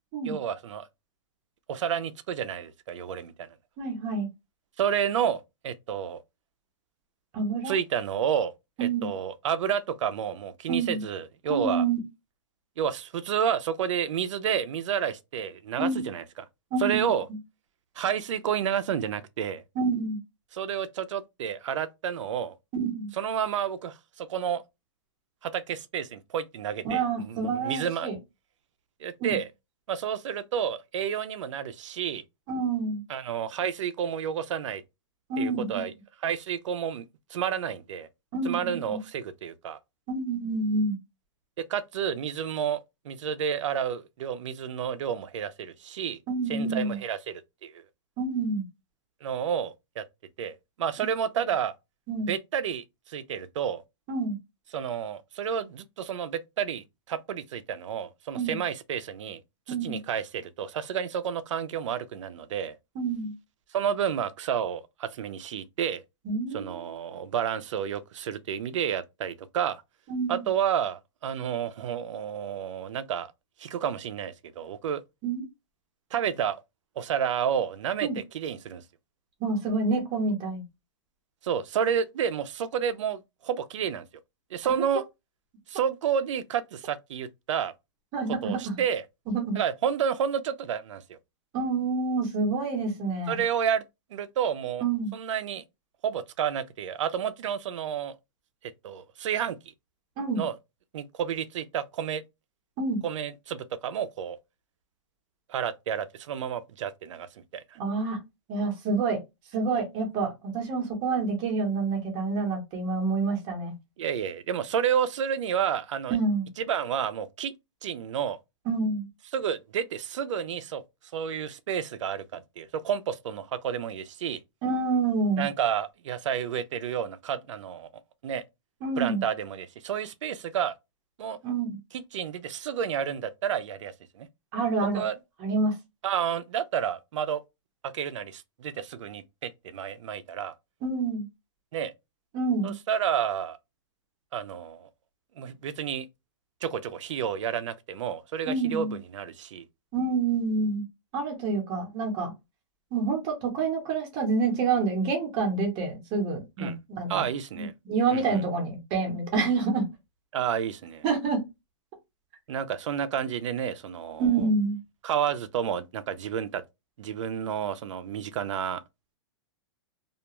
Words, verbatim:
うん、要はそのお皿につくじゃないですか、汚れみたいなの。はいはい。それの、えっと、ついたのを、えっと、うん、油とかももう気にせず、うん、要は、うん、要は普通はそこで水で水洗いして流すじゃないですか。うん、それを排水溝に流すんじゃなくて、うん、それをちょちょって洗ったのを、うん、そのまま僕、そこの畑スペースにポイって投げて、水ま、で、まあ、そうすると栄養にもなるし、うん、あの排水溝も汚さないっていうことは、うん、排水溝も詰まらないんで、詰まるのを防ぐというか、うん、でかつ水も水で洗う量水の量も減らせるし、うん、洗剤も減らせるっていうのをやってて、まあそれもただべったりついてると、うん、そのそれをずっとそのべったりたっぷりついたのをその狭いスペースに土に返してると、さすがにそこの環境も悪くなるので、うん、その分まあ草を厚めに敷いて、うん、そのバランスを良くするという意味でやったりとか、うん、あとはあのなんか引くかもしれないですけど、僕、うん、食べたお皿を舐めてきれいにするんですよ。うん、もうすごい猫みたい。そう、それでもうそこでもうほぼきれいなんですよ。でそのそこでかつさっき言ったことをしてだから本当にほんのちょっとなんですよ。おー、すごいですね。それをやるともうそんなにほぼ使わなくていい。あともちろんその、えっと、炊飯器の、うん、にこびりついた米、うん、米粒とかもこう洗って洗ってそのままジャって流すみたいな。ああ、いやすごいすごい。やっぱ私もそこまでできるようにならなきゃダメだなって今思いましたね。いやいや、でもそれをするにはあの、うん、一番はもうキッチンのすぐ出てすぐに そ, そういうスペースがあるかっていう、それコンポストの箱でもいいですし、うん、なんか野菜植えてるようなかあの、ね、プランターでもいいですし、うん、そういうスペースがもう、うん、キッチン出てすぐにあるんだったらやりやすいですね。あるあるあります。あだったら窓開けるなり出てすぐにペッて巻いたら、うん、ね、うん、そしたらあの別にちょこちょこ肥料をやらなくてもそれが肥料分になるし、うんうん、あるというか、なんかもう本当都会の暮らしとは全然違うんで、玄関出てすぐ、うん、なんかああいいですね、庭みたいなところにベンみたいな、うん、ああいいですねなんかそんな感じでね、その、うん、買わずともなんか自分た自分のその身近な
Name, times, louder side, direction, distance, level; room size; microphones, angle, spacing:
voice 1, 0.2-0.9 1.7-3.5 4.8-6.2 7.6-8.5 8.8-11.8 12.8-16.4 16.8-17.3 18.0-19.6 20.5-22.5 23.1-24.6 25.4-28.1 29.0-29.5 29.9-32.2 33.1-34.8 35.4-35.9 36.2-37.0 37.3-38.1 38.4-39.8 41.7-42.8 43.0-46.2 46.5-47.8 49.2-50.0 50.4-51.7 52.3-53.8 54.7-59.4 59.7-62.8 63.7-66.0 66.5-69.8 70.3-73.3 73.6-75.0 76.1-76.6 77.0-78.8 81.4-84.0 84.5-85.0 85.7-87.7 88.4-89.0 89.6-91.2 93.3-93.8 94.1-94.8 95.1-95.6 96.0-98.1 98.8-99.6 100.4-100.5 100.9-102.2 103.0-104.4 105.5-107.3 107.5-107.8 114.0-116.2 116.6-117.5 117.8-118.4 119.3-120.8 121.1-124.4 125.4-127.9 128.2-128.4 129.0-130.7 131.2-131.4 131.9-134.3 134.8-135.1 136.0-137.4 137.9-140.5 141.7-141.9 142.6-143.6 144.3-144.9 145.4-146.1 146.6-149.6 156.6-156.8 157.1-157.7 158.1-158.4 160.3-161.0 162.5-164.5 165.0-166.6 167.0-168.8, right 8 dB, 75° right, 0.4 m, -30 dB
voice 2, 3.8-4.3 7.3-7.7 8.8-9.1 10.7-11.0 11.5-12.0 15.8-16.0 16.7-17.1 19.8-20.2 22.7-23.1 26.8-28.2 29.2-29.4 32.5-33.0 35.3-35.6 38.3-39.0 40.1-41.0 46.3-47.0 48.2-48.6 52.1-52.3 54.1-54.4 58.3-58.6 59.7-60.0 63.0-63.3 66.3-66.6 70.1-70.4 75.2-75.4 78.0-78.2 79.4-80.6 84.6-84.8 88.1-88.8 89.3-89.6 91.5-93.4 94.8-95.1 100.2-100.4 102.8-103.0 107.8-108.2 108.5-109.2 109.5-113.7 116.1-116.5 118.7-119.1 124.6-125.5 128.8-129.2 131.4-131.8 134.5-135.1 135.4-135.7 140.8-141.3 142.3-142.7 148.5-149.0 149.9-150.8 151.1-152.3 152.9-157.2 157.5-159.8 161.0-161.4 164.2-164.8, right 4 dB, 25° right, 0.8 m, -27 dB
2.4 x 2.2 x 2.9 m
hypercardioid pair, 165°, 16 cm